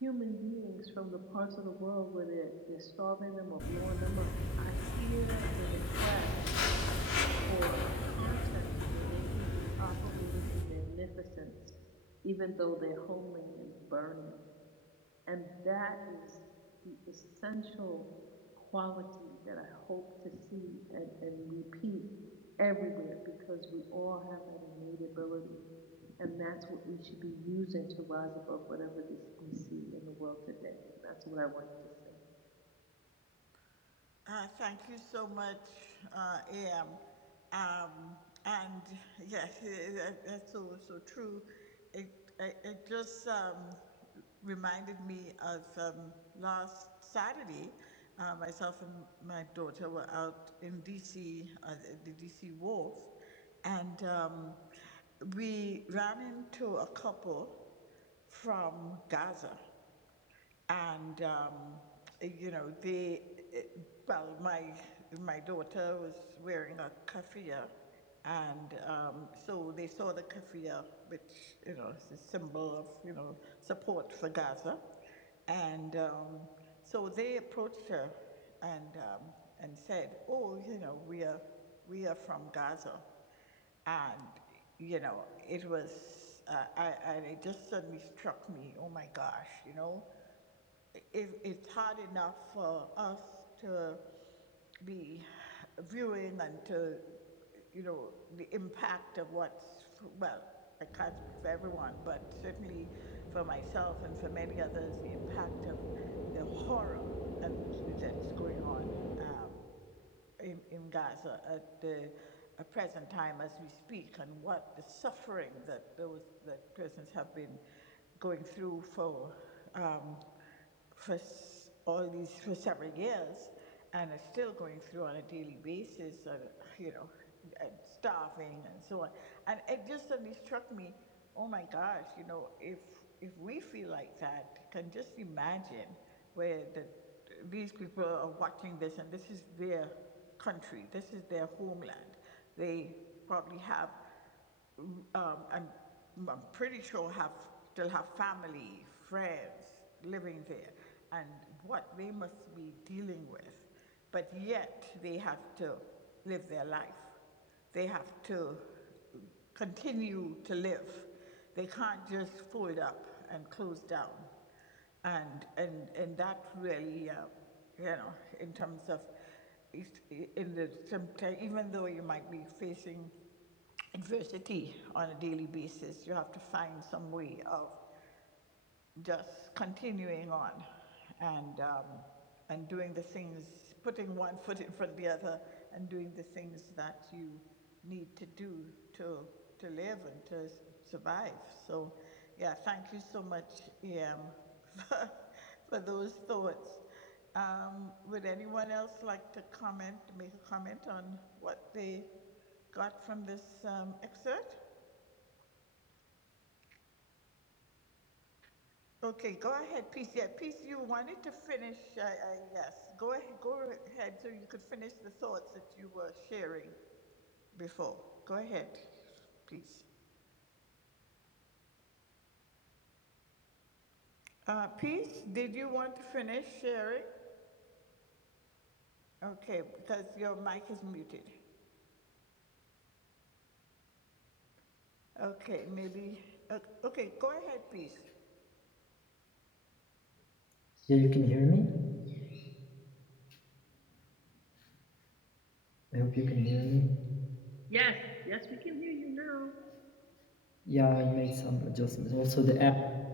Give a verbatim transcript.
human beings from the parts of the world where they're, they're starving them or blowing them up. I hear the request for content making operating magnificence, even though their homeland is burning. And that is the essential quality that I hope to see and, and repeat everywhere, because we all have that innate ability. And that's what we should be using to rise above whatever this we see in the world today. That's what I wanted to say. Uh, thank you so much, uh, A M. Um, and yes, that, that's so, so true. It, it just um, reminded me of um, last Saturday, uh, myself and my daughter were out in D C, uh, the D C Wharf, and um, we ran into a couple from Gaza, and um, you know, they, well, my my daughter was wearing a keffiyeh, and um, so they saw the keffiyeh, which, you know, is a symbol of, you know, support for Gaza, and um, so they approached her and um, and said, "Oh, you know, we are we are from Gaza," and you know, it was, uh, I, I, it just suddenly struck me, oh my gosh, you know, it, it's hard enough for us to be viewing and to, you know, the impact of what's, well, I can't speak for everyone, but certainly for myself and for many others, the impact of the horror that's going on um, in, in Gaza at the present time as we speak, and what the suffering that those that persons have been going through for um, for all these for several years, and are still going through on a daily basis, uh, you know, and starving and so on. And it just suddenly struck me, oh my gosh, you know, if if we feel like that, you can just imagine where the, these people are watching this, and this is their country, this is their homeland. They probably have, um, and I'm pretty sure have still have family, friends living there, and what they must be dealing with. But yet they have to live their life. They have to continue to live. They can't just fold up and close down. And and and that really, uh, you know, in terms of in the even though you might be facing adversity on a daily basis, you have to find some way of just continuing on and um, and doing the things, putting one foot in front of the other, and doing the things that you need to do to to live and to survive. So, yeah, thank you so much, E M, for, for those thoughts. Um, would anyone else like to comment, make a comment on what they got from this um, excerpt? Okay, go ahead, Peace. Yeah, Peace, you wanted to finish, uh, uh, yes, go ahead, go ahead so you could finish the thoughts that you were sharing before. Go ahead, please. Uh, Peace, did you want to finish sharing? Okay, because your mic is muted. Okay, maybe, uh, okay, go ahead, Peace. So you can hear me? I hope you can hear me. Yes, yes, we can hear you now. Yeah, I made some adjustments. Also the app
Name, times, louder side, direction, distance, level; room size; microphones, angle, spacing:
voice 1, 0.0-4.3 4.6-6.3 7.5-11.1 11.4-11.5 12.2-14.4 15.3-16.3 16.8-18.1 18.6-22.0 22.6-25.6 26.2-30.4 30.6-31.7 32.1-32.2 247.7-248.0 248.2-249.5, right 3 dB, 80° right, 1.8 m, -40 dB
Walk footsteps, 3.6-10.6, left 1 dB, 75° left, 4.7 m, -35 dB
voice 2, 34.3-37.0 37.5-38.2 38.4-41.7 41.9-42.1 42.4-43.8 44.4-50.4 50.6-52.9 53.2-57.5 58.3-59.7 60.7-61.8 62.2-63.2 63.5-67.7 68.2-76.5 76.9-78.2 78.6-81.4 81.9-83.0 83.9-84.3 84.8-90.0 90.9-93.2 93.6-94.0 94.8-97.2 97.5-100.4 100.8-106.0 106.3-109.6 110.4-112.5 112.7-120.6 121.0-127.2 127.4-130.9 131.4-134.4 134.7-136.0 136.4-136.9 137.3-140.0 140.4-142.9 143.3-144.2 144.8-145.7 146.2-147.5 147.8-149.5 150.0-153.5 154.1-155.8 156.2-157.2 157.7-158.8 159.1-159.3 159.6-164.3 164.6-167.3 167.8-169.5 169.7-173.1 173.8-177.7 179.0-182.0 182.5-187.4 187.8-189.3 189.6-190.5 190.9-194.3 194.7-202.1 202.7-204.5 209.0-215.4 215.8-216.7 217.5-218.0 218.3-218.9 219.5-219.8 224.5-227.1 229.2-231.4 235.2-238.0, right 4 dB, 55° right, 0.8 m, -41 dB
sound 1, 100.9-109.2, equal, 25° left, 6.7 m, -43 dB
voice 3, 240.9-241.7 245.9-247.1 250.7-252.7, left 1 dB, 45° left, 1.7 m, -28 dB
28.0 x 25.5 x 6.5 m
head